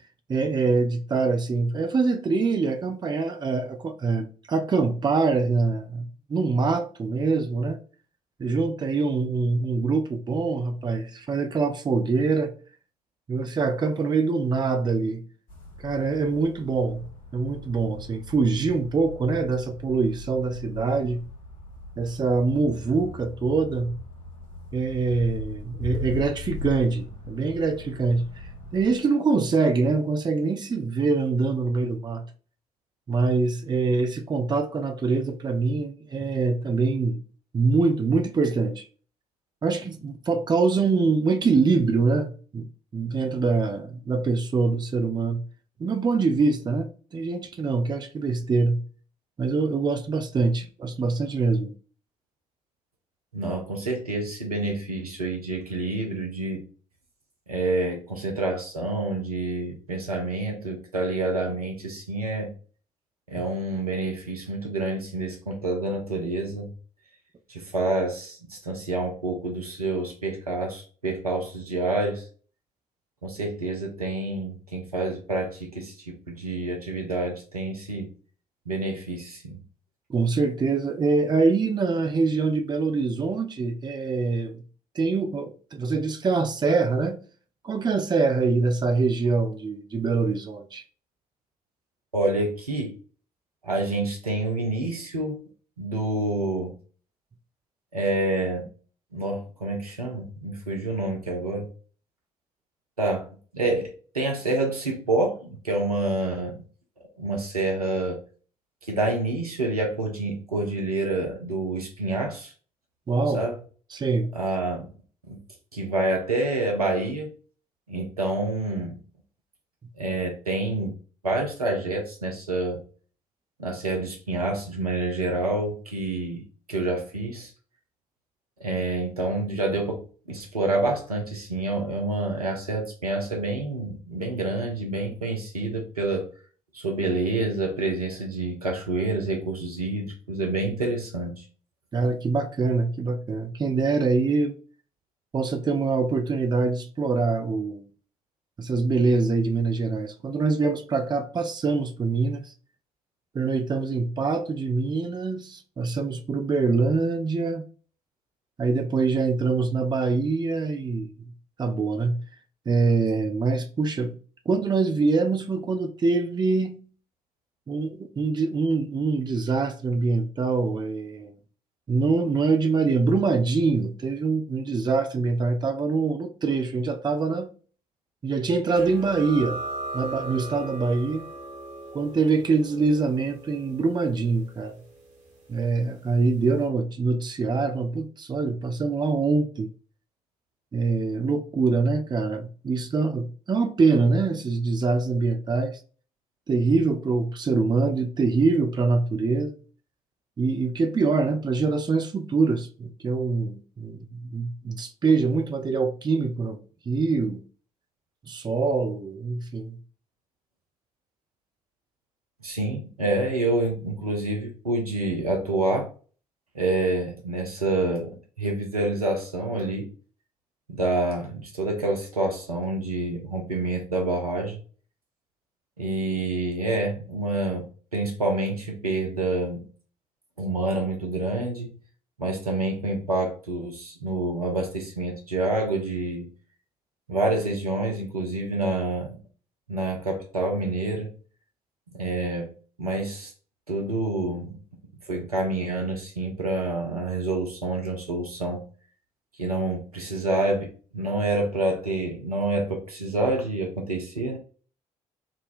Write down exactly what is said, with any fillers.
É é de estar, assim, é fazer trilha, acampanhar, eh, aco eh, acampar na no mato mesmo, né. Junta aí um um um grupo bom, rapaz, faz aquela fogueira e você acampa no meio do nada ali. Cara, é é muito bom, é muito bom, assim, fugir um pouco, né, dessa poluição da cidade, essa muvuca toda, é é é gratificante, é bem gratificante. Tem gente que não consegue, né, não consegue nem se ver andando no meio do mato, mas, eh, esse contato com a natureza para mim é também muito, muito importante. Acho que fa causa um um equilíbrio, né, dentro da da pessoa, do ser humano. Do meu ponto de vista, né, tem gente que não, que acha que é besteira, mas eu eu gosto bastante, gosto bastante mesmo. Não, com certeza esse benefício aí de equilíbrio, de, eh, concentração, de pensamento que está ligado à mente, assim, é é um benefício muito grande, assim, desse contato da natureza. Te faz distanciar um pouco dos seus percalços percalços diários. Com certeza tem quem faz pratica esse tipo de atividade tem esse benefício sim. Com certeza. Eh, aí na região de Belo Horizonte, eh, tem o o você disse que é uma serra, né. Qual que é a serra aí dessa região de de Belo Horizonte? Olha, aqui a gente tem o início do eh, nó, como é que chama? Me fugiu o nome aqui agora. Tá, é, tem a Serra do Cipó, que é uma uma serra que dá início ali à cordi Cordilheira do Espinhaço, Uau! sabe, Sei. a que vai até a Bahia. Então, eh, tem vários trajetos nessa na Serra do Espinhaço, de maneira geral, que que eu já fiz. Eh, então já deu pra explorar bastante, assim, é é uma é a Serra do Espinhaço é bem bem grande, bem conhecida pela sua beleza, presença de cachoeiras, recursos hídricos, é bem interessante. Cara, que bacana, que bacana. Quem dera aí possa ter uma oportunidade de explorar o essas belezas aí de Minas Gerais. Quando nós viemos pra cá, passamos por Minas, pernoitamos em Pato de Minas, passamos por Uberlândia, aí depois já entramos na Bahia e acabou, né. Eh, mas puxa, quando nós viemos foi quando teve um um de um um desastre ambiental, eh, não não é o de Maria, Brumadinho, teve um um desastre ambiental, a gente estava no no trecho, a gente já estava na já tinha entrado em Bahia, na Ba no estado da Bahia, quando teve aquele deslizamento em Brumadinho, cara. Eh, aí deu no noti noticiário, falou: "Putz, olha, passamos lá ontem". Eh, loucura, né, cara. Isso é é uma pena, né, esses desastres ambientais, terrível para o para o ser humano e terrível para a natureza. E e o que é pior, né, para gerações futuras, porque é um um um despeja muito material químico no rio, no solo, enfim. Sim, é, eu inclusive pude atuar, eh, nessa revitalização ali da de toda aquela situação de rompimento da barragem. E é, uma principalmente perda humana muito grande, mas também com impactos no abastecimento de água de várias regiões, inclusive na na capital mineira. Eh, mas tudo foi caminhando, assim, pra a resolução de uma solução que não precisave não era pra ter não era pra precisar de acontecer.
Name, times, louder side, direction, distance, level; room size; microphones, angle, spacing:
voice 1, 0.3-7.8 8.4-12.5 13.3-15.2 15.8-17.1 17.3-21.2 22.0-24.0 24.7-28.3 28.7-32.2 33.1-37.2 37.5-38.8 39.6-45.4 45.8-48.8 49.4-51.7 63.3-63.4 80.1-84.6 85.0-87.2 87.6-90.8 113.1-113.4 113.9-114.3 141.9-144.5 145.3-147.8 148.6-152.5 153.3-157.6 158.6-161.1 161.6-162.2 162.7-164.1 164.5-166.8 167.7-171.4 171.9-177.5 178.2-179.6 179.9-181.3 181.9-184.8 185.5-189.7 190.7-195.8 196.5-199.6 200.4-206.6 206.9-207.4 208.3-209.8, right 4 dB, 25° right, 0.5 m, -24 dB
sound 1, 15.5-28.9, left 2 dB, 50° left, 1.3 m, -39 dB
voice 2, 53.3-56.7 57.5-62.5 63.3-66.7 67.5-72.2 73.2-78.1 78.7-79.6 92.1-93.0 93.6-95.4 95.8-96.7 97.9-98.6 99.1-101.7 103.0-103.3 103.5-106.6 107.2-108.2 108.8-112.5 113.3-113.6 114.3-114.9 115.3-115.4 115.7-117.3 117.9-119.0 120.0-120.9 121.2-122.8 123.6-126.4 126.7-127.5 128.6-136.3 136.7-141.4 212.4-215.9 216.5-219.9 220.7-224.6 225.8-229.6 230.4-231.7 232.2-236.3 237.1-239.2 239.7-241.1 241.9-242.5 242.8-243.3 243.7-244.5 245.1-248.6 249.4-254.4, right 2 dB, 90° right, 0.5 m, -28 dB
sound 2, 178.7-186.0, right 2 dB, 40° right, 1.3 m, -38 dB
3.7 x 2.1 x 2.4 m
figure-of-eight pair, 45°, 19 cm